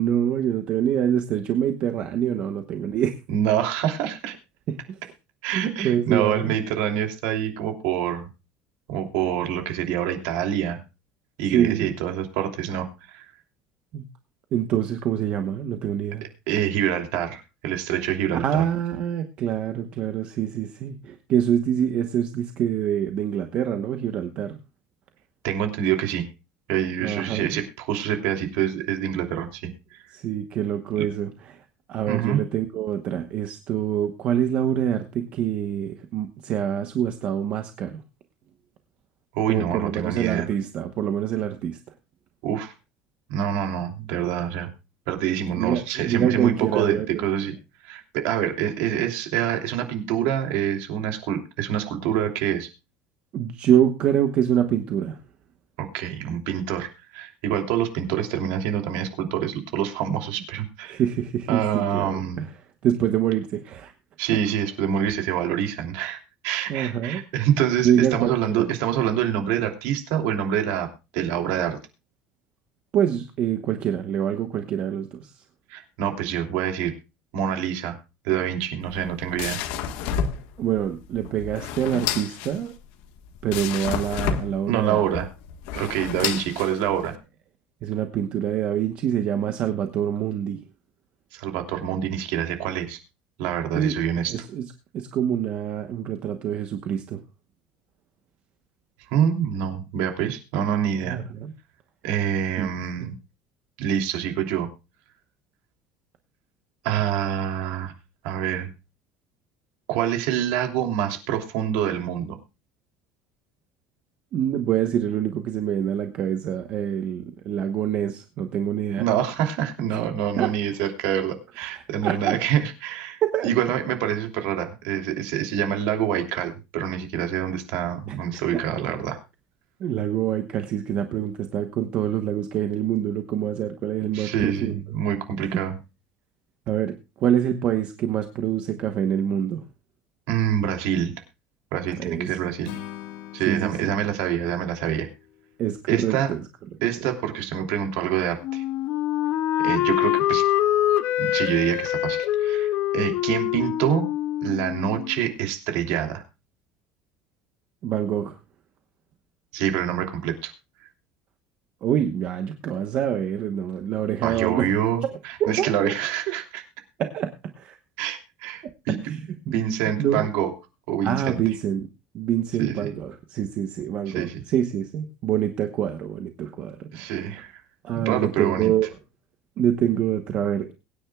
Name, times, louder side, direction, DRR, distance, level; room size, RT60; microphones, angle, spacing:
voice 1, 0.0-3.1 4.7-4.9 5.5-6.5 11.5-11.9 13.9-14.1 14.5-16.3 18.3-24.6 27.0-27.6 30.1-31.6 31.9-38.0 39.5-41.8 45.6-47.2 53.3-55.2 60.9-62.5 62.8-63.9 64.3-64.4 66.7-67.2 67.8-68.7 72.9-75.4 80.6-82.7 83.4-85.0 86.3-86.4 87.8-90.6 93.7-94.0 94.3-94.7 94.9-97.2 101.0-101.5 102.6-102.7 114.3-119.1 120.4-120.5 121.8-122.4 123.2-123.5 128.1-128.2 128.5-128.9 129.8-134.8 135.4-135.5 136.7-139.6 142.0-142.3 143.5-143.9 145.6-146.4 157.8-158.4 161.8-164.7 165.4-165.7 167.0-167.3 167.6-167.8 169.5-169.6 170.0-170.3 171.0-171.9 172.1-177.3 177.8-178.9 179.6-180.7, right 10 dB, 40° right, 7 dB, 1.1 m, -25 dB
voice 2, 3.3-4.3 5.4-8.3 8.9-10.8 11.4-13.2 16.5-18.6 25.4-26.3 26.7-29.7 32.1-32.4 39.3-40.5 42.4-42.7 43.3-44.7 45.1-47.5 47.8-52.7 55.8-61.0 61.5-62.5 64.2-71.8 75.7-76.9 77.3-78.0 78.2-79.6 84.7-85.3 85.7-87.2 91.3-93.0 93.4-94.3 99.1-101.2 102.0-103.1 103.8-104.7 106.8-107.9 108.2-108.7 109.9-112.3 119.0-129.2 134.1-135.7 140.3-141.1 141.7-142.7 143.3-145.1 145.9-146.3 146.8-148.6 149.6-150.4 151.2-154.1 154.4-156.2 159.5-160.5 164.2-166.6 168.0-169.2 169.5-170.5 170.9-171.4 172.6-172.9 174.1-174.4 176.9-177.6 177.9-178.7, right 10 dB, 75° right, 4 dB, 3.0 m, -26 dB
sound 1, 78.8-87.2, left 7 dB, 70° left, 1.5 m, -31 dB
Acoustic guitar / Strum, 142.6-145.9, left 10 dB, 90° left, 3.3 m, -42 dB
Wind instrument woodwind instrument, 148.4-155.3, left 13 dB, 50° left, 0.6 m, -24 dB
22.5 x 9.8 x 2.3 m, 0.27 s
cardioid pair, 175°, 3 cm